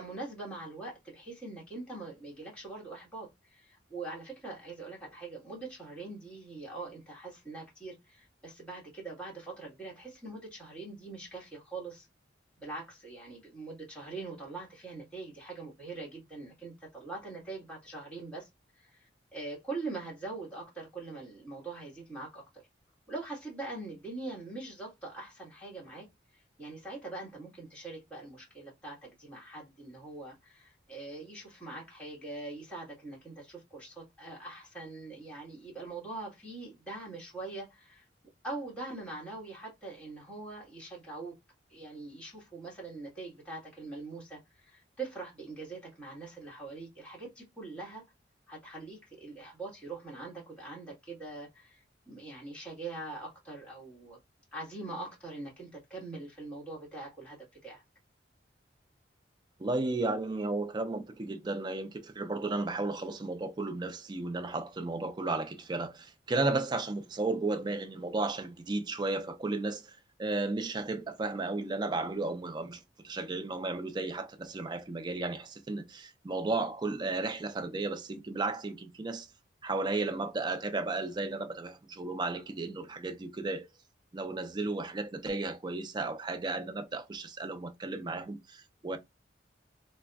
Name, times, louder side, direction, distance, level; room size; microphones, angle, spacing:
voice 1, 0.0-12.1 12.6-18.5 18.7-22.4 23.1-26.1 26.3-38.0 38.4-41.3 41.7-48.0 48.5-54.2 54.5-57.8, right 3 dB, 5° left, 1.4 m, -43 dB
voice 2, 59.6-79.3 79.6-83.7 84.1-89.0, right 3 dB, 25° right, 0.4 m, -34 dB
3.3 x 2.1 x 2.3 m
head